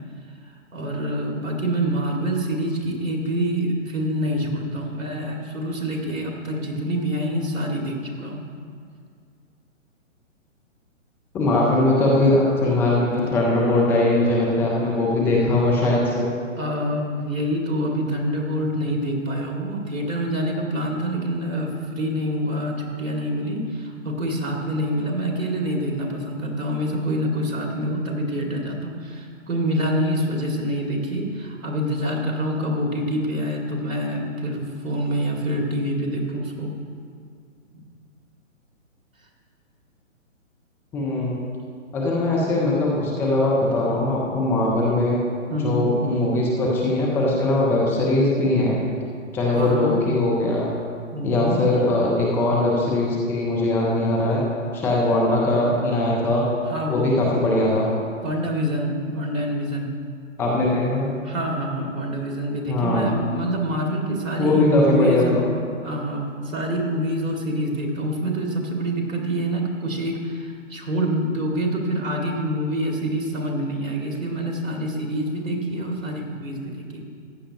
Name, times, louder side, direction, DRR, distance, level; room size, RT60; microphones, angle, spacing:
voice 1, 0.7-8.5 16.6-36.7 45.5-45.9 49.5-50.0 51.1-51.6 56.7-57.2 58.2-59.9 61.2-65.4 65.8-77.0, equal, 80° right, 0 dB, 2.3 m, -26 dB
voice 2, 11.3-16.4 40.9-41.4 41.9-45.2 45.6-48.8 49.3-50.7 51.2-54.4 54.7-56.4 56.9-57.9 60.4-61.1 62.7-63.1 64.4-65.5, left 2 dB, 5° left, -3 dB, 0.5 m, -20 dB
14.5 x 9.7 x 2.9 m, 2.2 s
hypercardioid pair, 135°, 39 cm